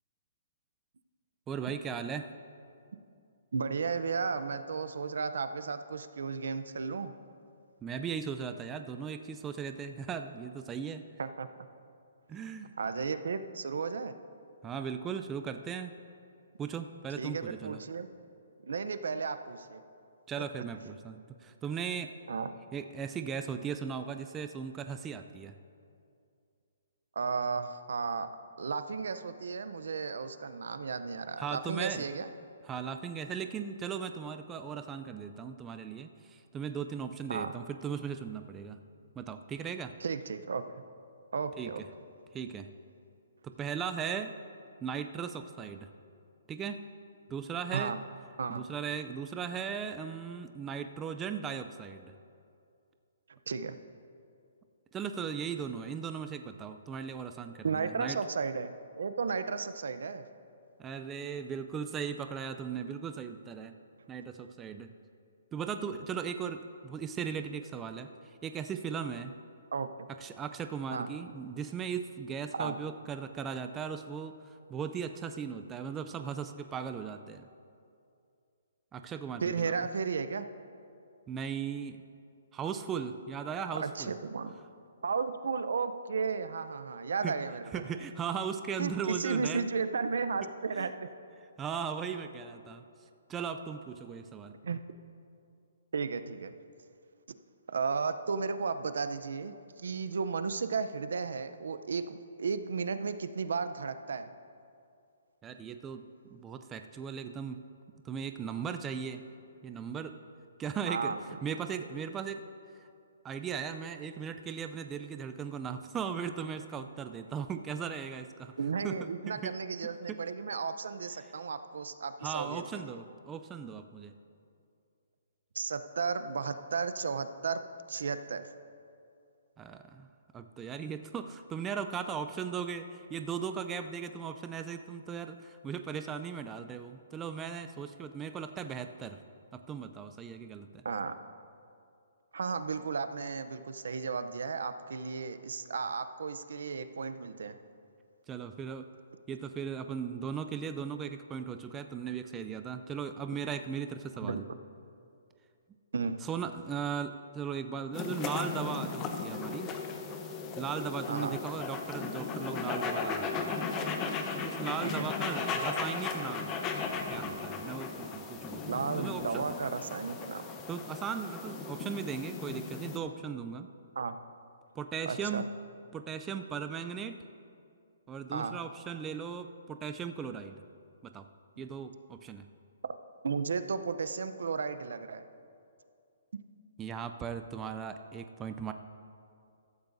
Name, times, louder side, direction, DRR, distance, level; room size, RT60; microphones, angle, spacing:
voice 1, 1.5-2.3 7.8-11.0 12.3-12.7 14.6-16.0 16.6-17.8 20.3-22.1 22.7-25.6 31.4-32.1 32.7-38.8 39.2-40.0 41.6-41.9 42.3-42.7 43.4-44.4 44.8-45.9 46.5-46.8 47.3-48.0 48.5-52.1 54.9-58.2 60.8-63.8 64.1-64.9 65.5-69.3 70.2-77.5 78.9-79.9 81.3-82.0 82.5-84.1 87.2-87.4 87.7-89.7 90.8-90.9 91.6-92.8 93.3-94.5 105.4-107.6 108.0-109.2 109.6-110.1 110.6-111.2 111.4-112.4 112.8-112.9 113.2-118.5 118.8-119.6 119.8-120.2 122.2-124.1 129.6-130.1 130.3-139.2 139.5-140.8 148.3-148.9 149.3-154.4 156.2-159.7 160.5-163.6 164.4-166.5 167.1-169.5 170.7-173.7 174.8-175.5 175.9-177.2 178.1-180.6 181.0-181.3 181.6-182.4 186.8-188.7, right 7 dB, 15° right, 7 dB, 0.3 m, -38 dB
voice 2, 3.5-7.1 11.2-11.5 12.8-14.1 17.2-18.1 18.6-19.8 20.4-20.5 22.3-22.5 27.2-28.3 28.6-32.3 37.3-37.5 40.0-40.6 41.3-41.8 47.7-48.0 48.4-48.6 53.5-53.8 57.6-60.3 69.7-69.9 70.9-71.1 72.6-72.8 79.4-80.5 83.8-84.5 85.0-87.8 88.8-91.1 94.6-94.8 95.9-96.5 97.7-104.3 110.9-111.4 118.6-122.9 125.5-127.6 127.9-128.5 140.8-141.2 142.3-147.6 154.2-154.4 155.9-156.2 161.1-161.4 164.8-165.1 168.7-170.4 174.0-174.2 175.1-175.4 178.3-178.6 181.6-181.7 183.2-185.2 186.3-186.4, right 5 dB, 75° right, 11 dB, 0.6 m, -34 dB
sound 1, 157.9-173.0, left 4 dB, 20° left, 0.8 m, -36 dB
15.0 x 13.5 x 2.6 m, 2.4 s
hypercardioid pair, 165°, 0 cm